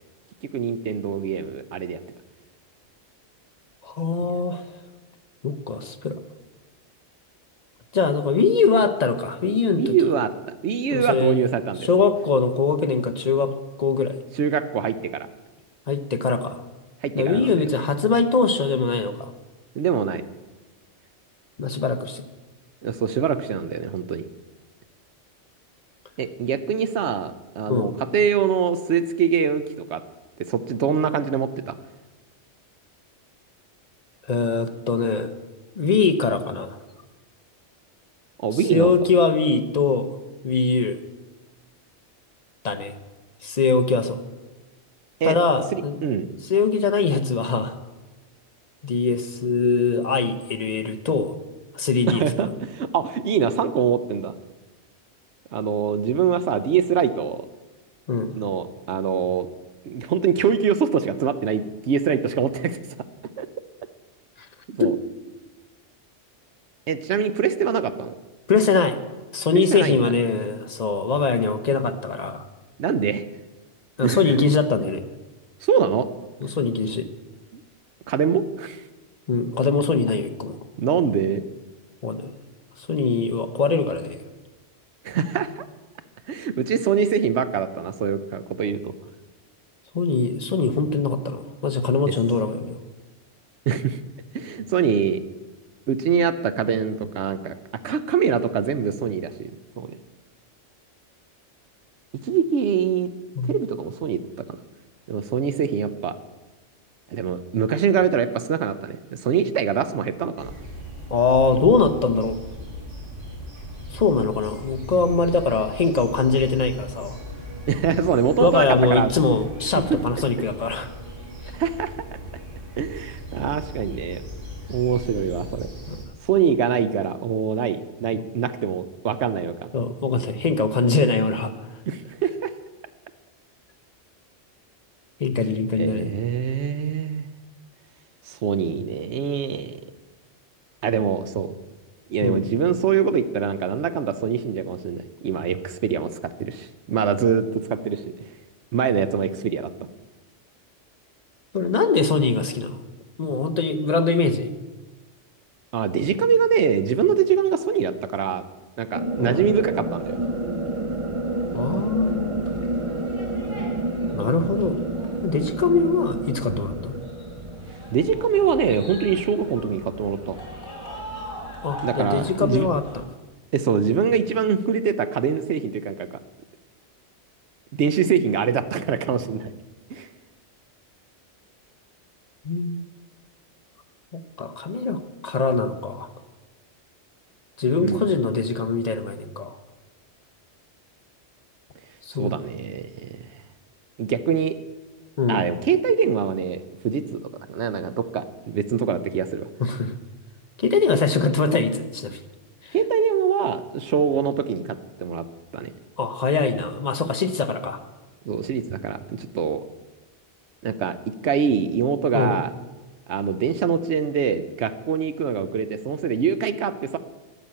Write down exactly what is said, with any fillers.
結局任天堂ゲームあれでやってた。はあ、そっか、スプラ。じゃあ、なんか Wii U はあったのか。Wii U の Wii 時。U はあった。Wii U は導入されたんです小よ。学校の高学年か中学校ぐらい中学校入ってから。入ってからか。入ってから Wii な U ん別に発売当初でもないのか。でもない。まあ、しばらくして。いやそう、しばらくしてなんだよね、本当に。え、逆にさ、あの、うん。家庭用の据え付けゲーム機とかってそっちどんな感じで持ってた？えーっとね、Wii からかな。あ、Wii 据えなん置だ。きは Wii と Wii U だね。据え置きはそう。たえ、だ、スリ、うん。据え置きじゃないやつは ディーエスアイエルエル と スリーディーエス だ。あ、いいな、さんこも持ってんだ。あの、自分はさ、ディーエス ライトうん。の、あの、本当に教育用ソフトしか詰まってない ディーエス ライトしか持ってなくてさ。そう。え、ちなみにプレステはなかったの？プレステない。ソプレニーステ製ないん品はだ。ね、そう、我が家には置けなかったから、なんで？ソニー禁止だったんだよね。そうなの？ソニー禁止。家電もうん、家電もソニーないよ、一個も。なんで？わかんない。ソニーは壊れるからね。うちソニー製品ばっかだったな、そういうこと言うと。ソニー、ソニー本当になかったの。マジで金持ちの道路がよ。ソニー、うちにあった家電とか、なんか、あ、カ、カメラとか全部ソニーだし、そうね。一時期、テレビとかもソニーだったかな。でもソニー製品やっぱ、でも昔に比べたらやっぱ少なくなったね。ソニー自体が出すも減ったのかな。ああ、どうなったんだろう。そうなのかな。僕はあんまりだから変化を感じれてないからさ。そうね、もとも我とがな家かったかもいつら、もシャープとパナソニックだから。確かにね、面白いわ、それ。ソニーがないから、おーない、ない、なくても分かんないのか。そう、わかんない。変化を感じれないような。変化に敏感になれ。えー、ソニーね。あ、でも、そう。いや、でも自分そういうこと言ったら、なんかなんだかんだソニー信者かもしれない。今、エクスペリアも使ってるし、まだずーっと使ってるし、前のやつもエクスペリアだった。これなんでソニーが好きなの？もう本当にブランドイメージ。あ、デジカメがね、自分のデジカメがソニーだったから、なんか馴染み深かったんだよ。ああ、なるほど。デジカメはいつ買ってもらったの？デジカメはね、本当に小学校の時に買ってもらった。あ、だかじゃあデジら、カメはあじ、ったの。え、そう、自分が一番触れてた家電製品というか、なんか、電子製品があれだったからかもしれない。そっか、カメラからなのか。自分個人のデジカメみたいな概念か。そうだね。逆に、うあ、でん。も携帯電話はね、富士通とかだかな、なんかどっか別のとこだった気がするわ。携帯電話最初買ってもらったらいつちなみに。携帯電話は小ごの時に買ってもらったね。あ、早いな。まあ、そっか、私立だからか。そう、私立だから、ちょっと、なんか一回妹うん。が、あの、電車の遅延で学校に行くのが遅れて、そのせいで誘拐かってさ、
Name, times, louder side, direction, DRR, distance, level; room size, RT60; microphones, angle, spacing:
voice 1, 0.5-2.0 4.2-4.3 9.7-10.3 10.6-12.1 14.3-15.3 17.0-17.5 19.7-20.2 22.8-24.2 26.2-29.6 29.9-30.0 30.4-31.7 38.4-39.0 45.2-45.4 45.7-46.3 52.1-54.3 55.5-57.5 58.2-59.5 59.8-62.8 63.4-63.5 64.7-64.9 66.9-68.1 69.5-70.0 72.8-73.2 74.0-74.5 75.6-76.1 76.4-76.5 77.5-77.6 78.1-78.8 80.8-81.4 85.0-85.6 86.3-88.9 92.1-92.2 93.7-94.0 94.3-95.2 95.9-97.6 97.8-100.0 102.2-103.1 103.5-104.2 105.1-106.1 107.1-109.0 109.2-110.5 117.7-119.1 119.9-120.0 121.5-121.9 122.8-124.2 124.7-125.7 126.2-129.7 131.9-132.5 135.8-137.3 138.3-139.8 140.8-141.5 142.1-146.1 146.4-148.0 148.7-149.7 155.7-158.4 158.8-160.3 167.9-170.4 171.8-172.7 173.5-176.2 177.7-179.5 179.9-180.1 187.8-188.0 192.2-193.2 194.0-194.5 195.3-197.2 197.5-199.5 202.7-205.2 205.5-205.7 208.2-209.6 210.6-211.0 211.2-212.5 213.1-217.0, right 7 dB, 75° right, 12 dB, 0.9 m, -23 dB
voice 2, 3.8-4.7 5.4-6.2 7.9-10.0 10.9-11.4 11.8-13.5 13.8-14.1 15.9-16.6 17.1-19.3 21.6-22.2 27.7-27.9 34.3-35.3 35.8-36.8 38.7-40.1 40.4-41.0 42.6-42.9 43.4-44.2 45.2-46.0 46.5-47.7 48.8-51.4 51.7-52.2 58.1-58.3 64.8-64.9 68.5-69.0 69.3-72.4 74.0-75.0 76.4-77.1 79.3-80.6 82.0-82.4 82.8-84.2 89.9-92.8 103.4-103.5 111.1-112.4 113.9-117.2 118.4-120.9 125.9-126.0 129.7-131.5 135.2-136.1 142.2-142.4 151.5-152.8 153.2-154.5 159.2-159.4 161.5-162.5 164.1-164.8 165.2-167.0 171.6-173.0 182.4-182.9 184.4-186.1 187.6-189.6 192.0-192.3 195.2-195.4 199.6-200.0 200.6-202.2 202.6-202.7 206.0-207.8 212.1-212.4, left 4 dB, 45° left, 10 dB, 0.6 m, -22 dB
sound 1, 110.4-126.0, equal, 45° right, 2.1 m, -38 dB
sound 2, 158.9-171.6, right 2 dB, 30° right, 0.8 m, -30 dB
sound 3, 160.0-173.0, left 1 dB, 70° left, 3.9 m, -41 dB
12.0 x 6.0 x 8.5 m, 1.2 s
omnidirectional pair, 1.2 m